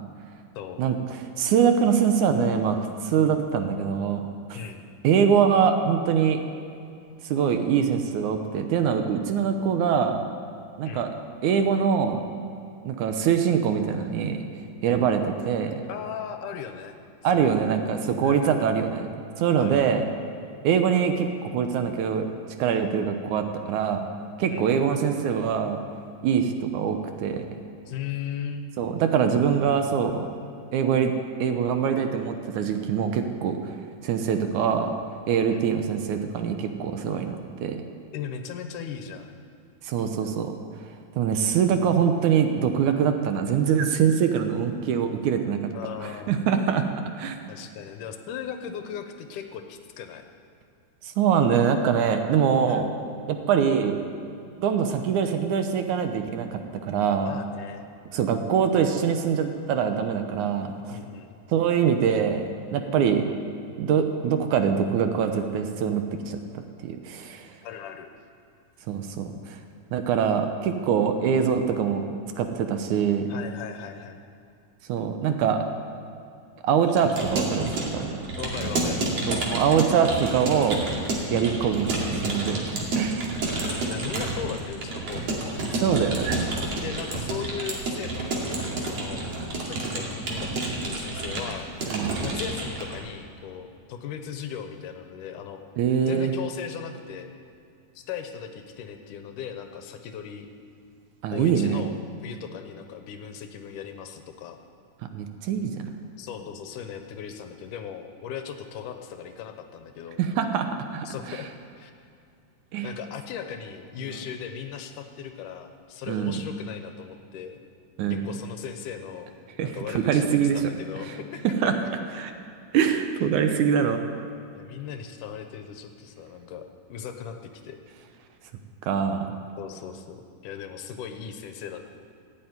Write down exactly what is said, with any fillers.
なんか数学の先生はね、まあ普通だったんだけども、英語が本当にすごいいい先生が多くて、っていうのはうちの学校がなんか英語のなんか推進校みたいなのに選ばれてて、ああ、あるよね。あるよね、なんかそう公立だとあるよね。そういうので、英語に結構公立なんだけど力入れてる学校あったから、結構英語の先生はいい人が多くて、うーん。そう、だから自分がそう、英語やり、英語頑張りたいと思ってた時期も結構先生とか、エーエルティー の先生とかに結構お世話になって、え、めちゃめちゃいいじゃん。そうそうそう。でもね、数学は本当に独学だったな。全然先生からの恩恵を受けれてなかった。ああ、確かに。でも数学、独学って結構きつくない？そうなんだよね。なんかね、でも、やっぱり、どんどん先取り先取りしていかないといけなかったかまあら、ね。そう、学校と一緒に住んじゃったらダメだから、うんうん。そういう意味で、やっぱり、ど、どこかで独学は絶対必要になってきちゃったっていう。あるある。そうそう。だから結構映像とかも使ってたし、はいはいはいはい。そう、なんか、青チャートとかわかるでしょ？わかるわかる。そう、もう青チャートとかをやり込むって感じで。いや、みんなそうだって、うちの高校は。そうだよね。で、なんかそういう生徒、その、特別先生は、うん。夏休みとかに、こう、特別授業みたいなので、あの、全然強制ええじゃなくて、したい人だけ来てねっていうので、なんか先取り、あ、高いい一のね。冬とかになんか微分積分やりますとか、あ、めっちゃいいじゃん。そうそうそう、そういうのやってくれてたんだけど、でも、俺はちょっと尖ってたから行かなかったんだけど、そのなんか明らかに優秀でみんな慕ってるから、それ面白くないなと思って、うん。う結構そのん。先生のなんか悪尖り口とすかぎしてでたしょ。んだけど、尖りすぎだろ。みんなに慕われてるとちょっとさ、なんかうざくなってきて。そっか。そうそうそう。いや、でもすごいいい先生だった。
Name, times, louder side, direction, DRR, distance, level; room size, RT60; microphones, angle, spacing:
voice 1, 1.4-4.2 5.0-6.4 7.2-10.2 10.8-11.1 11.4-12.2 12.8-14.4 14.8-15.8 17.2-19.1 19.4-20.0 20.6-21.3 21.5-22.2 22.6-24.0 24.4-25.8 26.2-27.5 28.8-30.3 30.7-31.1 31.4-33.7 34.0-35.0 35.3-37.8 39.8-40.5 41.2-45.6 46.0-46.9 47.2-47.4 51.0-52.9 53.3-54.0 54.6-56.6 56.9-57.3 58.1-60.7 61.5-63.3 63.8-67.5 68.9-69.6 69.9-72.0 72.4-73.3 74.9-75.6 76.6-78.1 79.3-81.0 81.3-83.3 85.8-86.4 91.9-92.2 95.8-96.3 101.2-101.8 105.1-105.8 110.2-110.7 110.9-111.4 112.7-112.9 116.1-116.4 118.0-118.3 119.6-120.6 121.6-121.7 122.2-122.3 122.7-124.0 128.9-129.3, right 7 dB, 70° right, 6 dB, 2.2 m, -23 dB
voice 2, 15.9-17.0 17.3-17.6 18.2-18.7 19.6-20.0 24.5-24.7 27.9-28.7 35.5-35.7 38.1-39.3 40.0-40.3 45.7-46.4 47.5-50.2 52.7-52.9 57.2-57.9 60.9-61.4 67.6-68.1 73.3-74.2 78.4-79.1 83.6-85.6 86.8-89.2 89.6-91.7 92.2-95.6 96.1-97.3 98.0-100.5 101.3-104.6 106.2-110.2 111.1-111.9 112.8-117.6 118.1-119.3 119.6-121.9 124.5-127.8 129.6-131.9, left 8 dB, 75° left, 6 dB, 2.4 m, -38 dB
Keyboard (musical) / Computer keyboard, 76.9-93.0, right 2 dB, 50° right, 3.2 m, -30 dB
15.0 x 8.9 x 9.3 m, 2.5 s
omnidirectional pair, 3.8 m